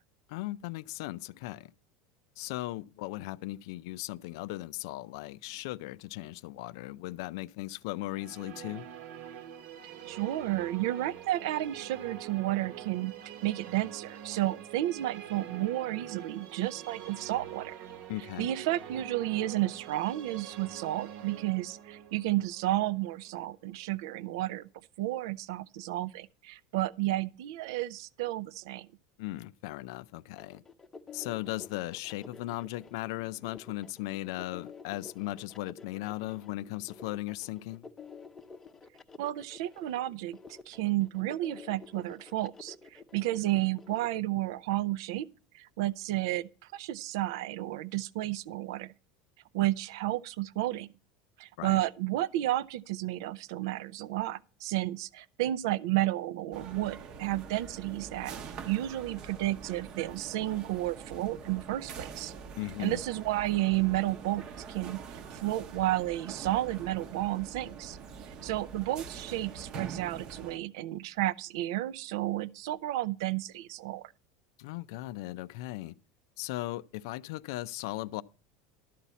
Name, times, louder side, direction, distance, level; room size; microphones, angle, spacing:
voice 1, 0.3-1.7 2.4-8.9 18.1-18.5 29.2-30.6 31.1-37.9 51.6-51.8 62.6-63.0 74.6-76.0 76.4-78.2, left 17 dB, 70° left, 0.4 m, -37 dB
sound 1, 7.9-24.0, right 9 dB, 60° right, 1.1 m, -46 dB
voice 2, 10.1-17.8 18.4-24.7 25.0-28.9 39.2-40.4 40.7-45.3 45.5-48.9 49.5-50.9 51.4-62.3 62.8-68.0 68.3-74.0, right 15 dB, 80° right, 0.5 m, -32 dB
sound 2, 30.4-44.1, left 5 dB, 15° left, 0.6 m, -50 dB
sound 3, 56.5-70.6, right 5 dB, 35° right, 0.8 m, -44 dB
12.5 x 4.2 x 8.2 m
supercardioid pair, 155°, 2 cm